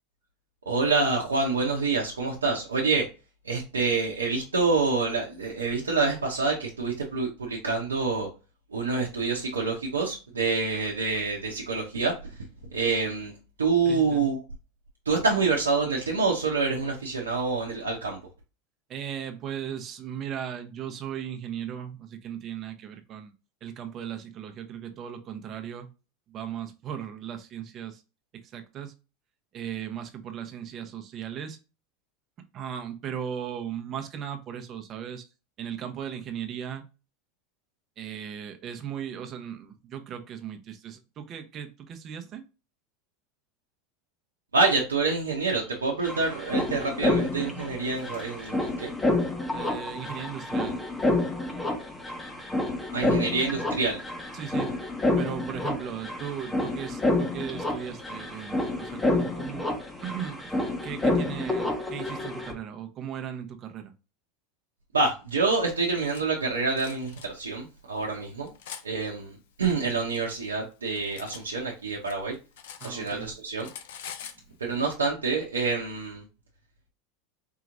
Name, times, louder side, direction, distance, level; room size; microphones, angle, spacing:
voice 1, 0.7-3.1 3.4-8.3 8.7-12.3 12.7-14.4 15.1-18.2 44.5-48.9 52.9-54.0 64.9-68.5 68.8-72.4 72.8-73.7 74.6-76.2, right 4 dB, 90° right, 0.8 m, -27 dB
voice 2, 13.8-14.3 18.9-23.3 23.6-25.9 26.3-28.0 28.4-28.9 29.5-31.6 32.5-35.2 35.6-36.8 38.0-42.4 49.5-50.8 54.3-54.8 55.2-63.9 72.8-73.3 74.5-74.6, right 9 dB, 40° right, 0.9 m, -37 dB
sound 1, 45.5-45.6 45.8-62.5, left 2 dB, 15° left, 1.0 m, -29 dB
Cutlery silverware, 65.7-66.2 66.8-67.3 68.0-68.9 69.7-71.4 71.8-73.3 73.6-74.4, left 9 dB, 70° left, 0.5 m, -44 dB
4.7 x 2.9 x 2.5 m
hypercardioid pair, 90°, 0 cm